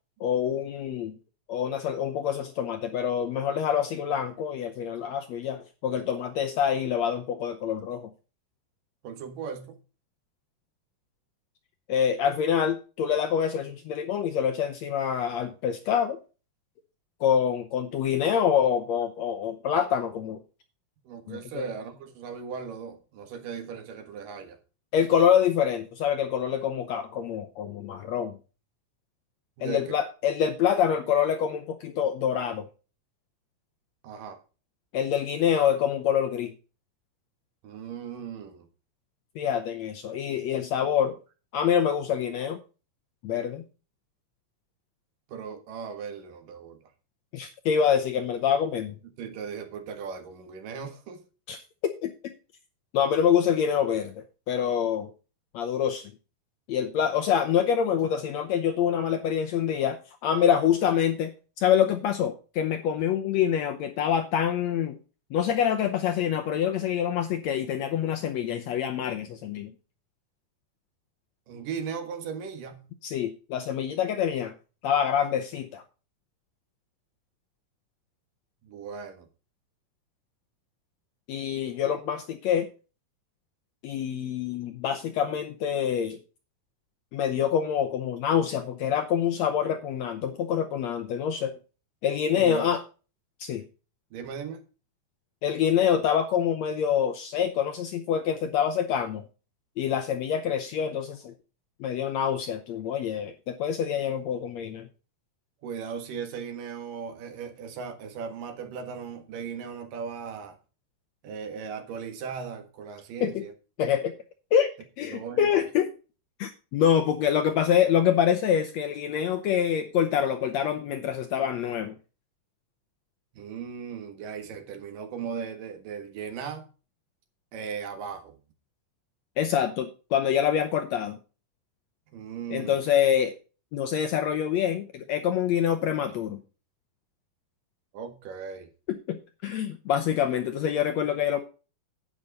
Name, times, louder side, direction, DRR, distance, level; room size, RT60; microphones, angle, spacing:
voice 1, 0.2-1.1 1.5-8.1 11.9-16.2 17.2-20.4 21.3-21.6 24.9-28.3 29.6-32.7 34.9-36.5 39.4-41.2 41.5-42.6 43.2-43.6 47.3-49.0 51.5-52.3 52.9-55.1 55.5-56.1 56.7-61.3 61.6-65.0 65.3-69.7 73.0-74.5 74.8-75.8 81.3-82.7 83.8-86.2 87.1-91.5 92.0-92.8 93.4-93.6 95.4-99.2 99.8-101.3 101.8-104.9 113.2-113.5 113.8-114.2 114.5-114.7 115.0-115.9 116.4-121.9 129.4-131.2 132.5-133.4 133.7-136.4 138.9-141.4, left 8 dB, 75° left, 7 dB, 1.7 m, -26 dB
voice 2, 9.0-9.8 21.0-24.6 29.6-30.0 34.0-34.4 37.6-38.7 45.3-46.8 49.2-51.2 71.5-72.9 78.6-79.3 92.3-92.7 94.1-94.6 105.6-110.6 111.2-113.5 115.1-115.6 123.3-126.7 127.5-128.4 132.1-132.8 137.9-138.7, right 6 dB, 75° right, 7 dB, 3.2 m, -37 dB
10.5 x 8.7 x 4.0 m, 0.34 s
omnidirectional pair, 3.9 m